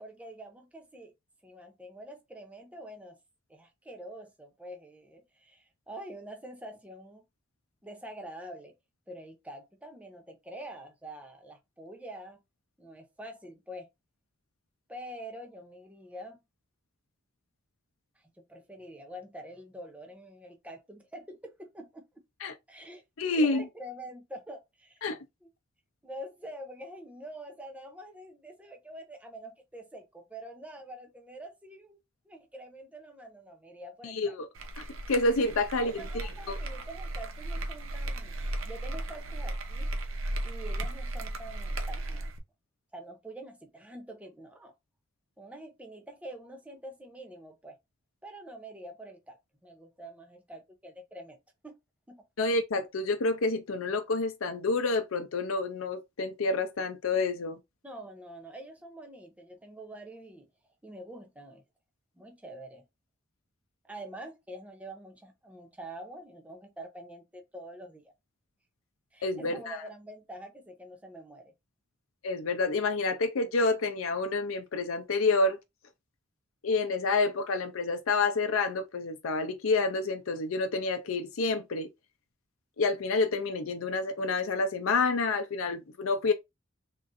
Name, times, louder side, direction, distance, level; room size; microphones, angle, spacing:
voice 1, 0.0-1.1 1.4-3.2 3.5-7.2 7.8-8.7 9.1-12.4 12.8-13.9 14.9-16.4 18.4-22.0 22.7-23.0 23.3-25.0 25.4-25.5 26.0-32.0 32.3-34.4 35.7-39.9 40.4-42.3 42.9-44.7 45.4-47.8 48.2-51.4 51.6-51.8 52.1-52.3 57.8-60.5 60.8-61.6 62.2-62.8 63.8-68.1 69.1-71.5, right 1 dB, 5° right, 0.7 m, -46 dB
voice 2, 23.2-23.6 25.0-25.2 34.0-34.5 34.8-36.5 52.4-57.6 69.2-69.8 72.2-75.6 76.6-81.9 82.8-86.3, left 3 dB, 85° left, 0.6 m, -28 dB
sound 1, 34.6-42.4, right 1 dB, 75° right, 0.7 m, -35 dB
3.7 x 2.6 x 3.9 m
head